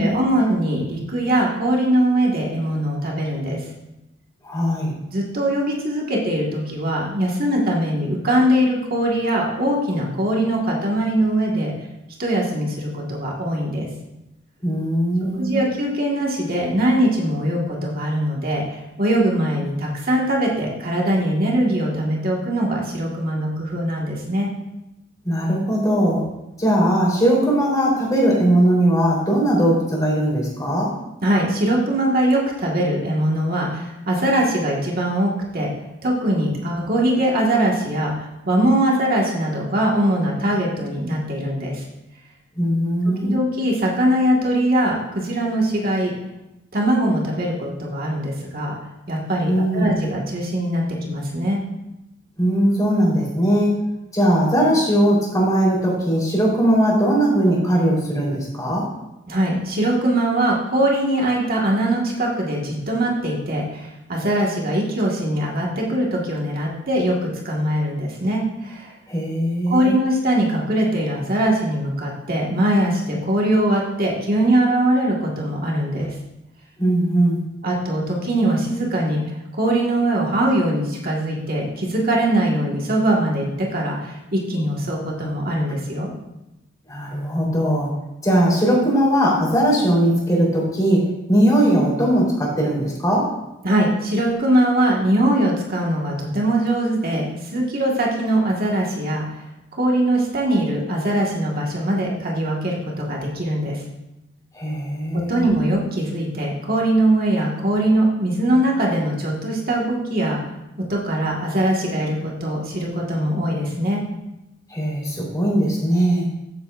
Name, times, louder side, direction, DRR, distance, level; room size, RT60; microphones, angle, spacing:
voice 1, 0.0-3.6 5.1-11.7 12.2-13.9 15.4-24.5 31.2-35.7 36.0-38.1 38.5-41.8 43.2-46.1 46.7-48.7 49.1-51.6 59.3-68.9 69.7-76.1 77.6-86.1 93.6-99.4 99.7-103.8 105.1-110.4 110.9-114.0, right 1 dB, 50° right, -2 dB, 1.7 m, -21 dB
voice 2, 4.4-4.9 14.6-15.6 25.2-26.2 26.6-30.9 42.6-43.4 49.5-50.1 52.4-53.7 54.1-58.9 69.1-69.9 76.8-77.4 86.9-87.9 88.2-91.0 91.3-93.2 104.5-105.4 114.7-116.3, right 1 dB, 20° left, -4 dB, 3.8 m, -19 dB
14.5 x 8.0 x 2.5 m, 0.93 s
head